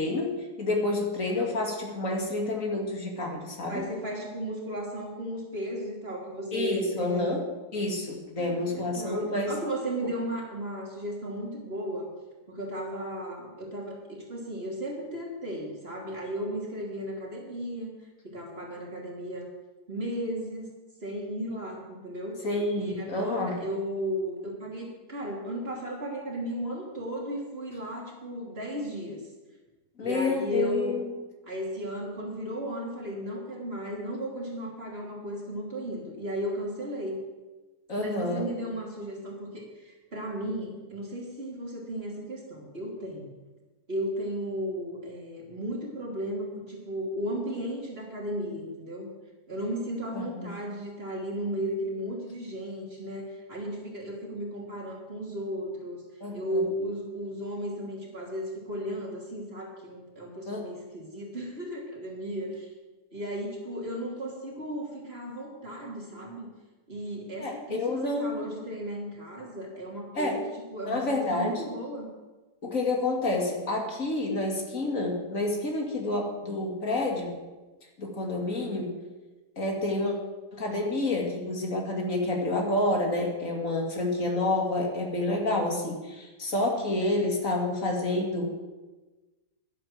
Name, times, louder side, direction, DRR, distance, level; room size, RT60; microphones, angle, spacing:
voice 1, 0.0-3.8 6.5-7.5 7.7-9.6 22.4-23.6 30.0-31.1 37.9-38.5 50.1-50.5 56.2-56.6 60.5-60.6 67.4-68.5 70.1-70.4 70.9-71.6 72.6-77.4 78.0-78.9 79.6-80.1 80.5-88.5, left 2 dB, 50° left, 0 dB, 2.9 m, -29 dB
voice 2, 3.7-7.4 8.4-12.1 12.5-17.9 18.2-19.5 19.9-20.7 21.0-22.4 22.8-29.3 30.0-31.0 31.4-37.2 38.0-43.3 43.9-49.1 49.5-56.0 56.3-62.7 63.1-66.5 66.9-70.4 70.7-72.1, equal, 35° right, -2 dB, 3.3 m, -35 dB
11.5 x 10.5 x 7.6 m, 1.2 s
omnidirectional pair, 1.8 m